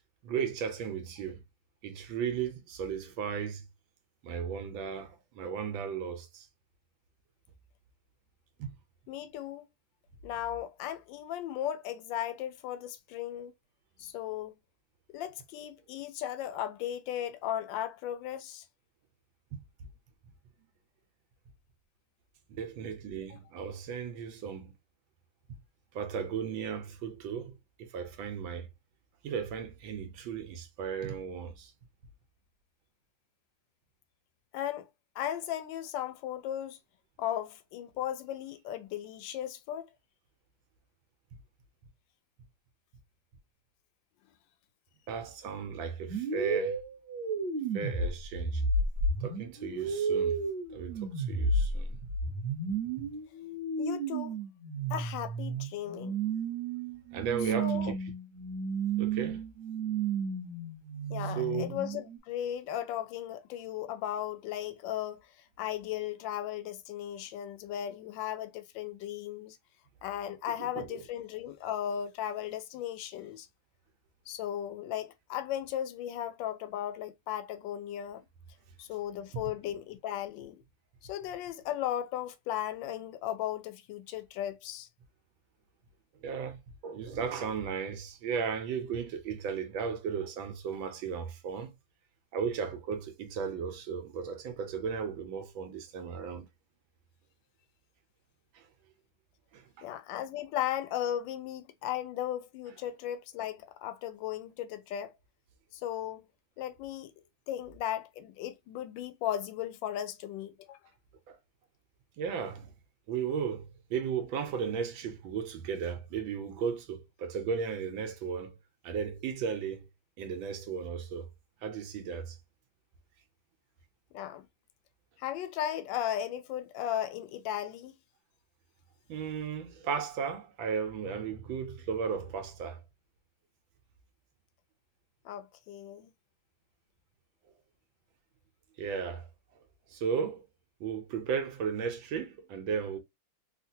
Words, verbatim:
Great chatting with you. It really solidifies my wonder my wanderlust. Me too. Now I'm even more excited for the spring. So let's keep each other updated on our progress. Definitely, I'll send you some Patagonia photo if I find my if I find any truly inspiring ones. And I'll send you some photos of impossibly a delicious food. That sounds like a fair fair exchange. Talking to you soon. I will talk to you soon. You too. A happy dreaming. And then we have to keep So, it. Okay? yeah, it So was a great uh, talking to you about like uh, ideal travel destinations where you have a different dreams and I have a different dream uh, travel destinations. So, like adventures, we have talked about like Patagonia, so the food in Italy. So, there is a lot of planning about the future trips. yeah, you- that sounds nice. Yeah, and you going to Italy, that was going to sound so massive and fun. I wish I could go to Italy also, but I think Patagonia will be more fun this time around. Yeah, as we plan, uh, we meet and the future trips, like after going to the trip. So, let me think that it, it would be possible for us to meet. Yeah, we will. Maybe we'll plan for the next trip we'll go together. Maybe we'll go to Patagonia in the next one, and then Italy in the next one also. How do you see that? Yeah. Have you tried uh, any food uh, in Italy? Mm, pasta. I am I'm a good lover of pasta. Okay. Yeah. So we'll prepare for the next trip and then we'll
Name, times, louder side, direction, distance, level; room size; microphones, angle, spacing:
voice 1, 0.2-1.4 1.8-3.7 4.2-6.5 8.6-8.7 19.5-19.6 22.5-24.7 25.5-25.6 25.9-28.7 29.2-31.7 45.1-46.8 47.7-48.6 49.2-50.4 50.7-52.5 53.0-53.1 57.1-58.0 59.0-59.7 61.3-61.8 70.5-71.0 79.3-79.4 86.2-91.7 92.3-96.5 98.5-98.6 99.5-99.9 111.3-111.4 112.2-112.7 113.1-118.6 118.8-119.8 120.2-121.3 121.6-122.4 129.1-132.8 138.8-139.3 139.9-140.4 140.8-143.0, right 6 dB, 90° right, 1.5 m, -35 dB
voice 2, 9.1-9.7 10.2-13.5 14.0-14.5 15.1-18.7 34.5-34.9 35.2-36.8 37.2-39.9 53.8-54.3 54.9-56.2 57.5-57.9 61.1-69.6 70.0-73.5 74.3-78.3 78.8-80.6 81.0-84.9 99.8-105.1 105.7-106.2 106.6-107.1 107.5-110.8 124.1-124.5 125.2-128.0 135.2-136.1, left 11 dB, 75° left, 1.2 m, -36 dB
sound 1, 46.1-62.2, right 3 dB, 40° right, 1.4 m, -32 dB
3.7 x 2.4 x 2.7 m
omnidirectional pair, 2.1 m